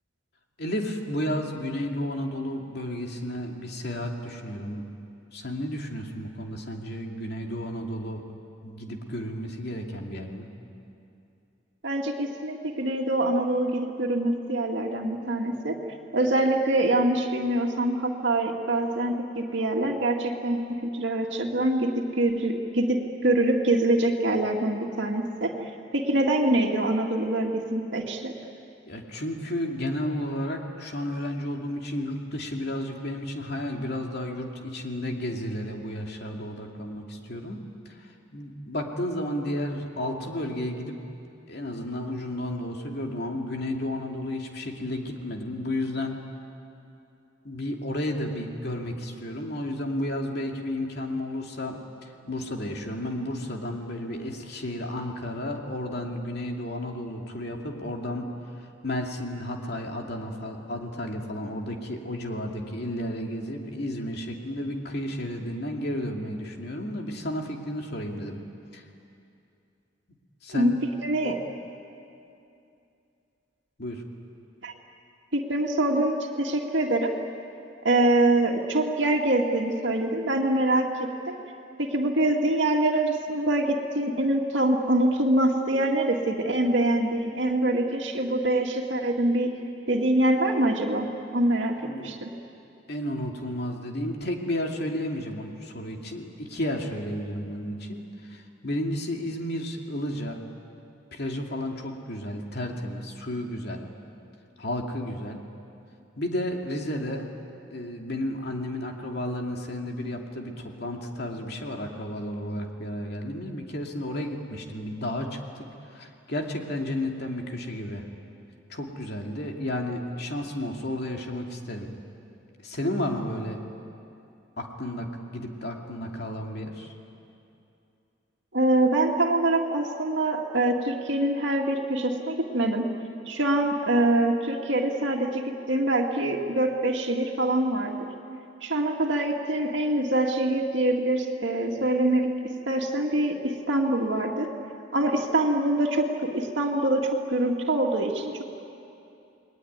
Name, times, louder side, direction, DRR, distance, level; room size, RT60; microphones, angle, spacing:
voice 1, 0.6-4.9 5.3-8.2 8.6-10.5 28.9-41.0 41.5-46.2 47.4-68.4 68.7-68.8 70.4-70.7 71.2-71.4 73.8-74.0 91.8-92.2 92.9-100.4 101.1-103.9 104.6-105.4 106.2-107.3 107.7-118.0 118.7-121.9 122.6-123.6 124.6-126.9, left 1 dB, 55° left, 1 dB, 2.6 m, -32 dB
voice 2, 11.8-15.8 16.1-25.6 25.9-28.3 70.5-70.8 71.0-71.4 74.6-74.7 75.3-77.1 77.8-81.4 81.8-89.6 89.9-91.1 91.3-91.8 92.0-92.3 128.5-132.9 133.3-137.9 138.6-142.4 142.7-144.5 144.9-148.4, right 1 dB, 70° right, 1 dB, 2.1 m, -24 dB
29.5 x 21.0 x 9.6 m, 2.7 s
head